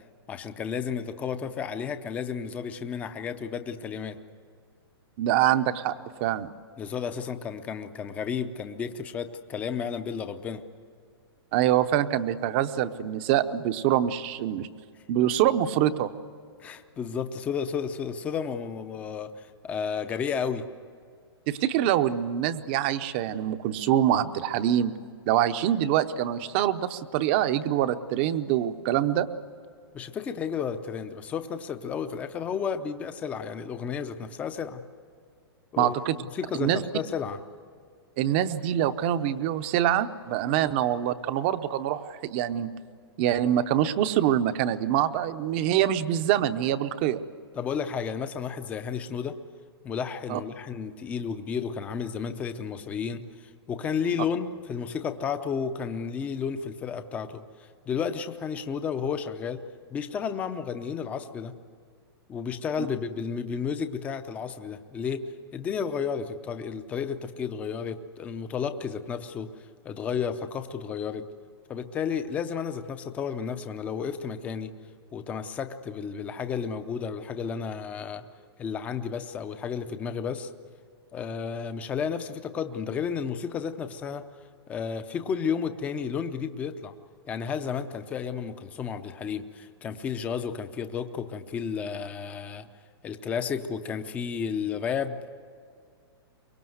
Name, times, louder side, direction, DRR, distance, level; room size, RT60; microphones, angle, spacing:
voice 1, 0.3-4.2 6.8-10.6 16.6-20.7 29.9-34.8 35.7-36.0 36.3-37.4 40.6-40.7 47.6-49.4 49.8-59.6 59.9-61.6 62.3-65.2 65.5-69.5 69.8-71.3 71.7-74.7 75.1-78.2 78.6-80.5 81.1-84.2 84.7-86.9 87.3-92.7 93.0-95.3, left 6 dB, 10° left, 10 dB, 0.6 m, -32 dB
voice 2, 5.2-5.9 6.2-6.5 11.5-14.7 15.1-16.1 21.5-24.9 25.3-29.3 35.8-36.2 36.6-36.8 38.2-42.7 43.2-47.2 50.3-50.4, right 11 dB, 25° right, 12 dB, 0.7 m, -25 dB
24.0 x 22.0 x 7.9 m, 2.2 s
hypercardioid pair, 175°, 13 cm